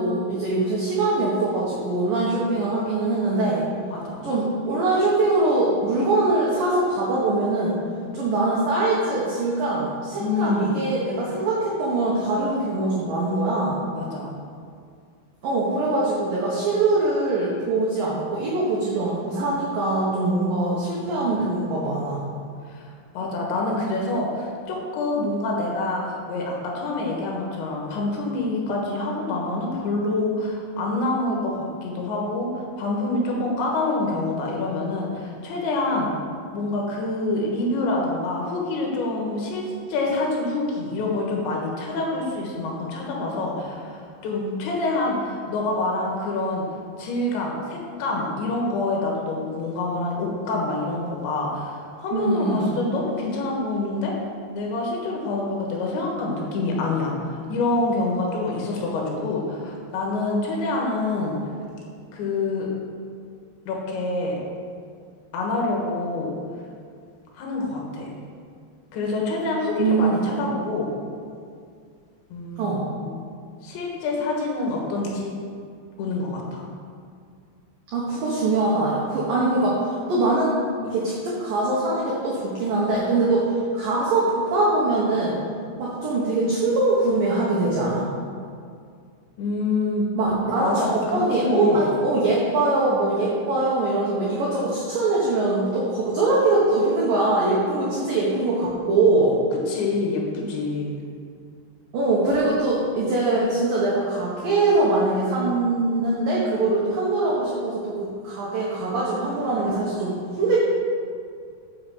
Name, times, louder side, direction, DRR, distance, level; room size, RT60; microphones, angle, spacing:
voice 1, 0.0-3.6 4.2-7.8 8.1-13.8 15.4-22.2 52.1-52.7 69.8-70.2 72.6-72.9 77.9-80.6 80.8-85.4 85.8-88.1 90.2-99.4 101.9-110.6, right 2 dB, 75° right, -5 dB, 2.0 m, -22 dB
voice 2, 3.9-4.3 10.2-10.9 13.9-14.3 22.7-22.9 23.2-36.1 36.5-46.6 47.0-54.1 54.5-61.4 62.1-62.7 63.7-64.4 65.3-66.3 67.3-68.1 68.9-70.9 72.3-73.2 73.6-75.4 76.0-76.7 89.4-90.1 90.6-91.8 99.7-101.0, left 2 dB, 70° left, -1 dB, 3.5 m, -26 dB
7.8 x 6.6 x 7.2 m, 2.2 s
omnidirectional pair, 5.8 m